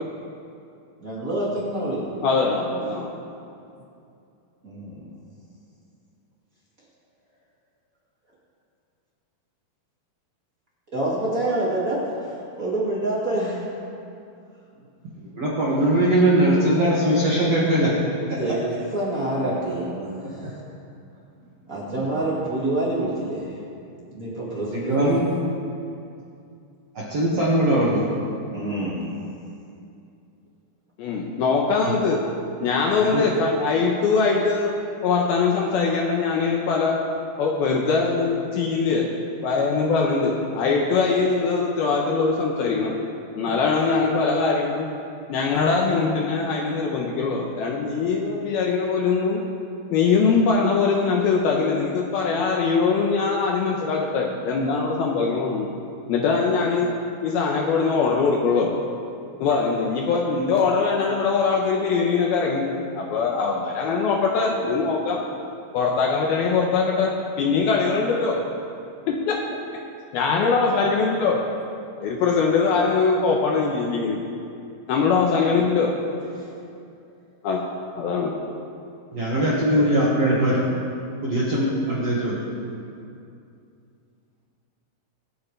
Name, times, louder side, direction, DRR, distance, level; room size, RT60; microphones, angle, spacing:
voice 1, 1.0-2.2 4.6-5.1 10.9-13.7 18.3-20.6 21.7-23.6 24.1-25.2 28.5-29.0 76.3-76.5, right 1 dB, 40° right, -7 dB, 1.1 m, -27 dB
voice 2, 2.2-3.2 31.0-32.2 32.6-34.7 35.0-37.0 37.4-39.1 39.4-43.0 43.3-44.9 45.3-49.4 49.9-55.7 56.1-58.7 59.4-65.2 65.7-68.5 69.1-69.4 70.1-71.4 72.0-74.2 74.9-75.9 77.4-77.6 78.0-78.3 79.8-79.9, left 4 dB, 80° left, 0 dB, 2.3 m, -22 dB
voice 3, 15.3-17.9 20.2-20.5 21.9-22.1 24.9-25.2 26.9-28.1 31.8-32.0 33.0-33.2 79.1-80.7 81.2-82.4, right 1 dB, 60° right, -7 dB, 1.7 m, -21 dB
25.0 x 8.4 x 3.3 m, 2.5 s
omnidirectional pair, 5.3 m